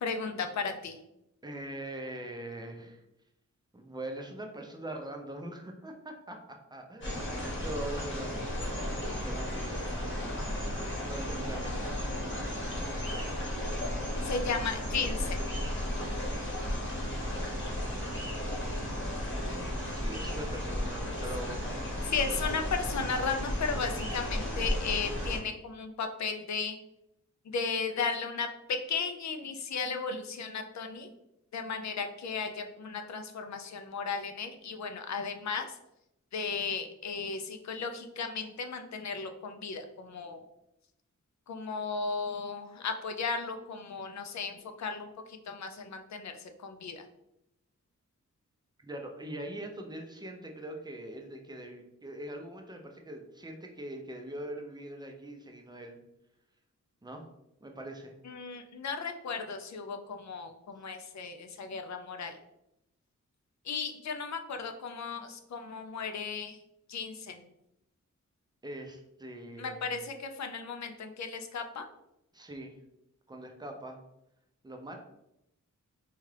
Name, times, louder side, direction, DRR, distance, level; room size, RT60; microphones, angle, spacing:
voice 1, 0.0-1.0 14.2-15.4 22.1-26.8 27.5-31.1 31.5-35.7 36.3-40.4 41.5-45.1 45.5-46.3 46.6-47.0 58.3-62.4 63.7-66.6 66.9-67.4 69.6-71.9, left 5 dB, 65° left, 6 dB, 0.5 m, -35 dB
voice 2, 1.4-3.0 3.7-6.4 6.7-10.5 11.0-11.9 17.8-18.3 19.5-19.6 19.9-21.9 22.2-22.4 48.8-56.0 57.0-57.2 57.6-58.1 68.6-70.0 72.3-72.8 73.3-74.0 74.6-75.0, right 1 dB, 15° right, 3 dB, 0.5 m, -42 dB
sound 1, 7.0-25.4, left 1 dB, 40° left, 1.0 m, -34 dB
2.8 x 2.4 x 3.2 m, 0.84 s
wide cardioid pair, 65°, 31 cm